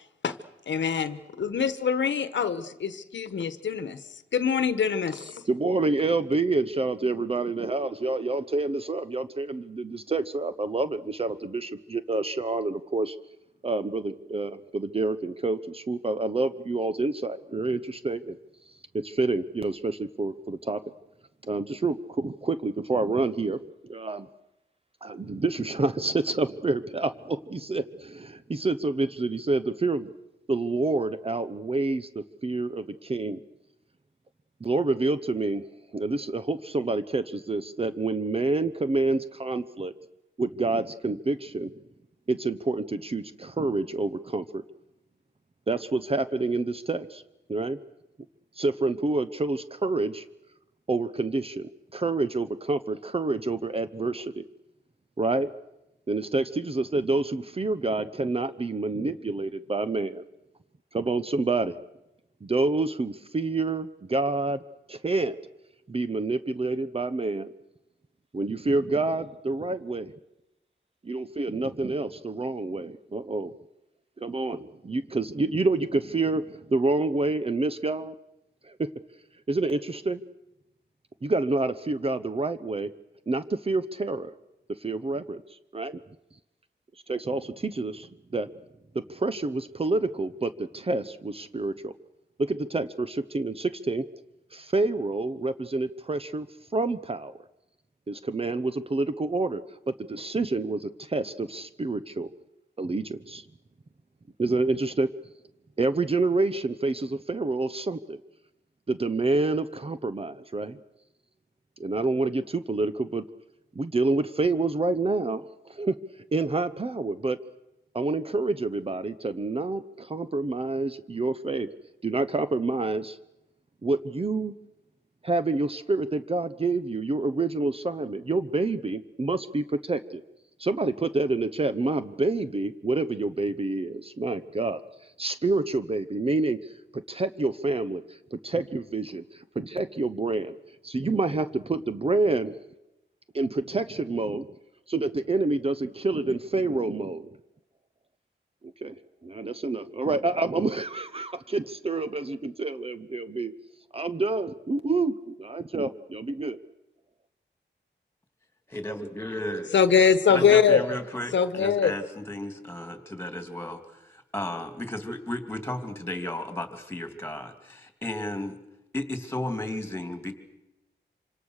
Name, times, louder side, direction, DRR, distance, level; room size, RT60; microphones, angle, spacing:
voice 1, 0.7-4.0 4.3-5.2 159.7-160.8 161.3-161.9, left 7 dB, 80° left, 12 dB, 1.2 m, -23 dB
voice 2, 5.5-13.2 13.6-18.4 18.9-20.8 21.4-24.3 25.0-30.1 30.5-33.4 34.6-35.6 35.9-39.9 40.4-41.7 42.3-44.6 45.7-47.2 47.5-47.8 48.6-50.2 50.9-54.4 55.2-55.5 56.1-60.2 60.9-61.8 62.4-64.6 64.9-65.4 65.9-67.5 68.3-70.1 71.0-73.5 74.2-78.1 78.6-78.9 79.5-80.2 81.2-82.9 83.3-84.3 84.8-85.4 85.7-86.0 87.1-88.5 89.1-91.9 92.5-94.0 94.5-96.5 96.7-97.3 98.1-102.3 102.8-103.4 104.4-105.1 105.8-108.2 108.9-110.8 111.8-113.2 113.7-115.9 116.3-117.4 117.9-121.7 122.0-123.2 123.8-124.5 125.2-130.2 130.6-134.8 135.2-140.5 140.8-142.6 143.3-144.5 144.9-147.3 148.8-149.0 149.2-153.5 153.9-156.6, right 3 dB, 30° right, 12 dB, 0.9 m, -28 dB
voice 3, 158.7-159.7 160.3-168.6 168.9-170.3, left 1 dB, 15° left, 7 dB, 2.8 m, -34 dB
26.5 x 26.0 x 6.5 m, 0.93 s
wide cardioid pair, 110°, 19 cm